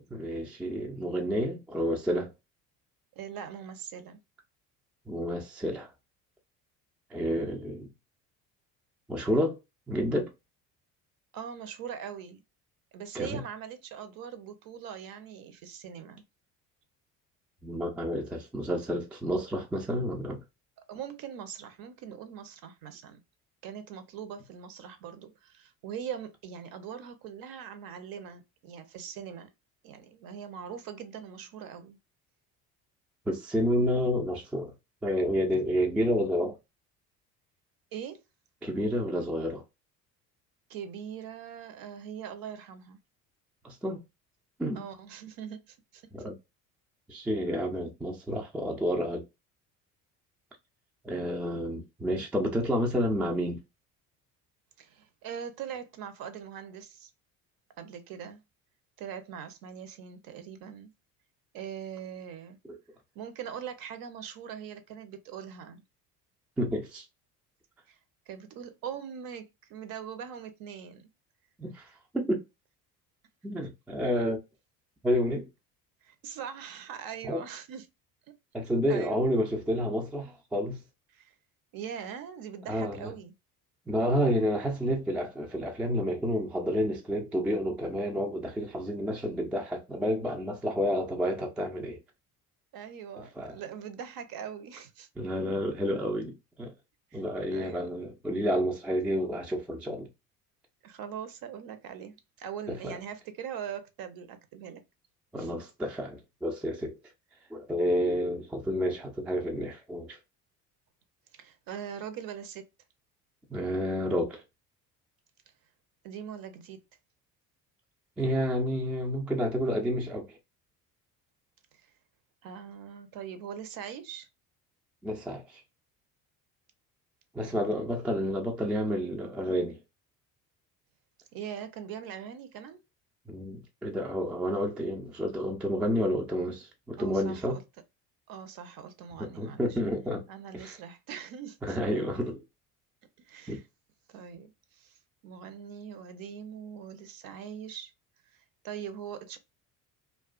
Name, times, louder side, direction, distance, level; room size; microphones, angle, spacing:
voice 1, 0.0-2.3 5.1-5.9 7.1-7.9 9.1-9.6 9.9-10.3 13.1-13.4 17.6-20.4 33.3-34.7 35.0-36.6 38.6-39.6 43.6-44.0 44.6-44.8 46.1-46.3 47.1-49.2 51.0-53.6 62.7-62.8 66.6-67.0 71.6-72.4 73.4-74.4 75.0-75.5 77.2-77.4 78.5-80.8 82.7-83.1 83.9-92.0 93.4-93.5 95.2-96.7 97.1-100.1 102.7-103.0 105.3-107.0 107.5-110.2 113.5-114.4 118.2-120.4 125.0-125.6 127.3-129.8 133.3-137.6 139.2-140.2 140.5-140.8 141.6-142.4 143.5-143.6, equal, 5° right, 0.3 m, -30 dB
voice 2, 3.2-4.2 11.3-12.4 12.9-16.2 20.9-23.2 23.6-29.5 29.8-32.0 37.9-38.2 40.7-43.0 44.7-46.0 54.8-57.1 57.8-58.4 59.0-60.9 61.5-62.6 63.2-65.8 67.9-68.0 68.3-71.1 76.0-77.9 78.9-79.2 81.1-81.3 81.7-83.3 92.7-95.1 97.1-97.2 97.5-97.9 100.8-104.8 105.4-105.5 107.9-108.1 111.3-112.7 116.0-116.8 122.4-124.3 127.4-127.9 131.3-132.8 137.0-137.6 138.3-139.8 140.3-141.8 143.2-143.6 144.1-145.0 145.2-147.9 148.3-149.4, right 8 dB, 50° right, 0.6 m, -41 dB
2.3 x 2.3 x 2.3 m
hypercardioid pair, 60°, 47 cm